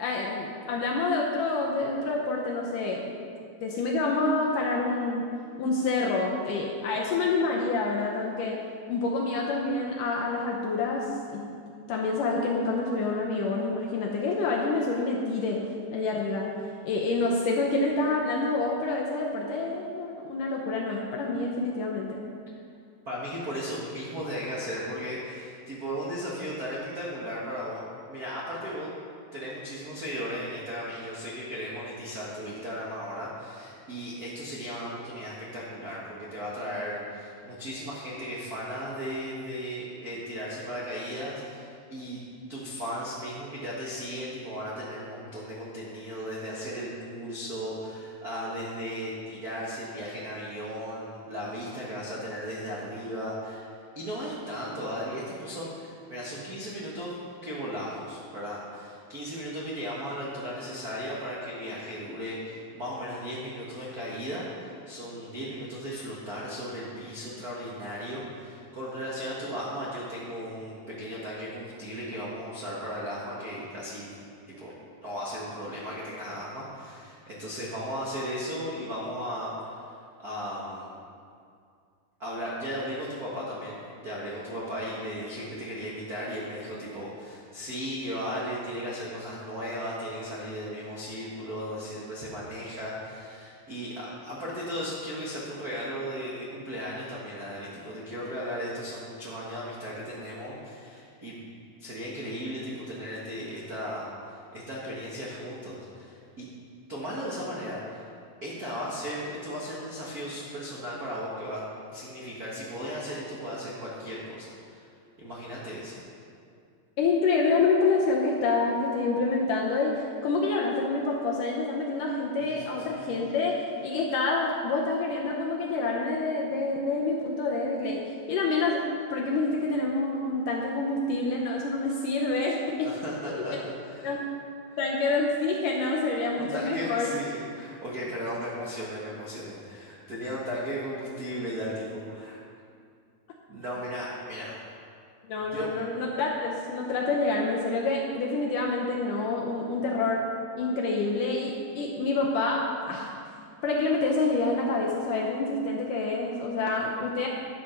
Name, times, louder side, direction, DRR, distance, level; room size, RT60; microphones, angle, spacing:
voice 1, 0.0-3.1 3.6-5.2 5.6-8.6 8.9-11.5 11.9-15.6 15.9-16.5 16.8-22.2 117.0-128.0 128.3-128.8 129.1-132.9 133.2-133.4 134.0-134.2 134.8-137.1 145.3-150.3 150.6-153.1 153.6-157.3, left 3 dB, 70° left, -1 dB, 2.1 m, -27 dB
voice 2, 23.0-27.8 28.1-28.9 29.3-42.2 42.5-53.7 53.9-57.2 57.4-74.2 74.6-79.9 80.2-80.9 82.2-101.3 101.8-106.5 106.9-108.0 108.4-111.6 111.9-114.9 115.2-116.0 122.4-123.1 132.8-134.2 134.7-134.8 136.4-142.4 143.5-144.6 145.4-145.7, equal, 65° right, -6 dB, 0.9 m, -36 dB
11.5 x 8.2 x 5.8 m, 2.3 s
omnidirectional pair, 4.7 m